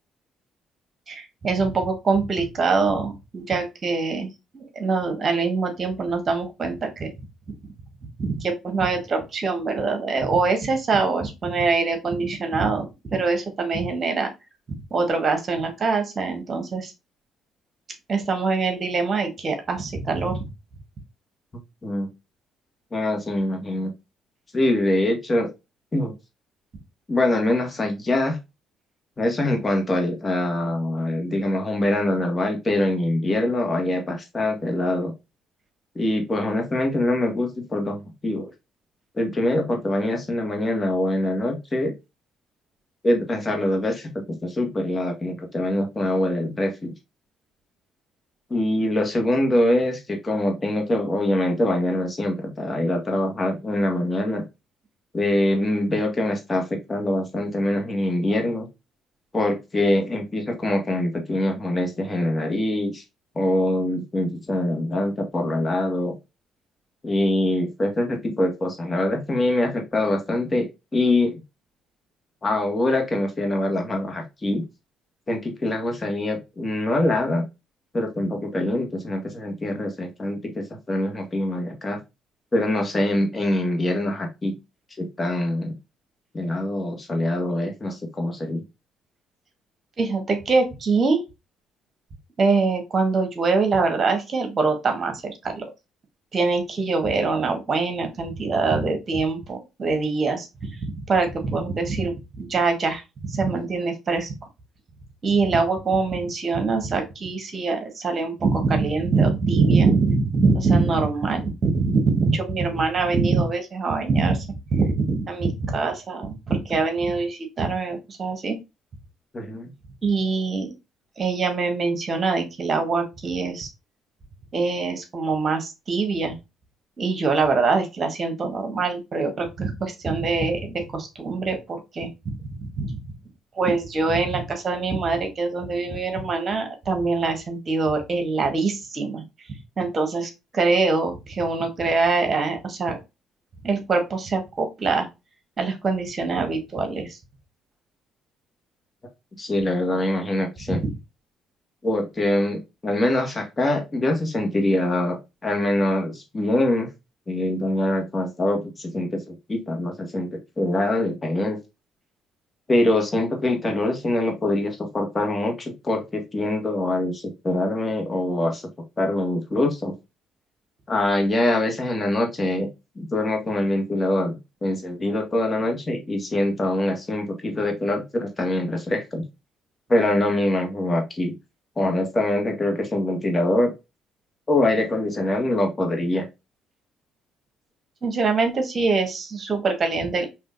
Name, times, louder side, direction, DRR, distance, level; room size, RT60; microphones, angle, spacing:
voice 1, 1.1-4.3 4.5-7.1 8.2-12.9 13.1-14.3 14.7-16.9 18.1-20.4 90.0-91.2 92.4-95.6 96.3-104.3 105.2-118.6 120.0-120.7 121.2-123.7 124.5-126.4 127.0-133.0 133.6-139.2 139.8-143.0 143.6-145.1 145.6-147.2 150.7-150.9 188.0-190.3, right 4 dB, 40° right, 6 dB, 1.4 m, -24 dB
voice 2, 22.9-23.9 24.5-25.5 25.9-26.1 27.1-28.4 29.2-35.1 35.9-38.5 39.1-41.9 43.0-44.1 44.4-46.9 48.5-54.4 55.1-58.7 59.3-63.0 63.3-66.1 67.0-71.3 72.4-74.6 75.3-77.4 77.9-82.0 82.5-84.5 85.0-85.7 86.3-88.6 119.3-119.7 149.4-150.8 151.8-156.9 157.3-161.6 162.7-168.7 169.0-169.9 170.9-172.7 172.9-179.2 179.9-181.3 181.8-183.7 184.5-186.3, left 1 dB, 30° left, 2 dB, 1.7 m, -24 dB
5.4 x 3.0 x 2.5 m, 0.25 s
hypercardioid pair, 50°, 0 cm